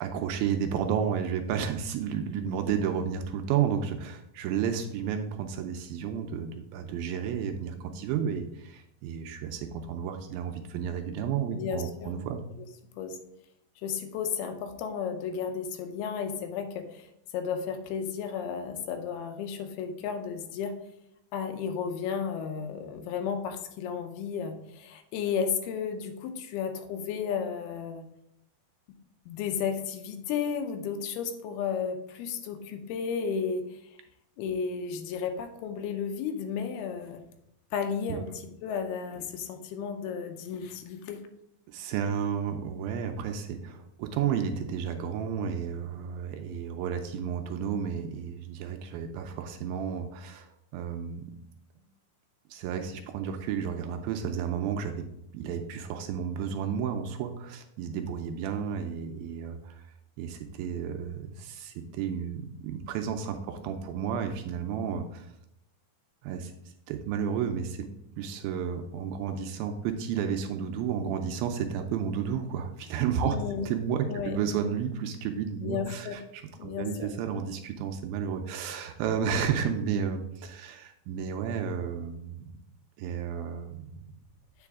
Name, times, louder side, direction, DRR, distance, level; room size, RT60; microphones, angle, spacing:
voice 1, 0.0-12.4 38.1-38.2 41.7-51.2 51.8-51.9 52.5-55.1 55.3-59.9 60.2-65.3 66.2-66.5 66.9-73.4 73.6-82.4 83.0-84.0, right 7 dB, 85° right, 6 dB, 2.3 m, -32 dB
voice 2, 11.5-12.1 13.0-13.2 13.8-20.8 21.3-28.1 29.3-33.8 34.4-37.2 37.7-38.3 38.6-41.3 73.3-73.7 74.1-74.4 75.6-76.2 76.6-77.1, left 6 dB, 90° left, 6 dB, 2.7 m, -33 dB
8.4 x 4.9 x 3.5 m, 0.79 s
omnidirectional pair, 4.4 m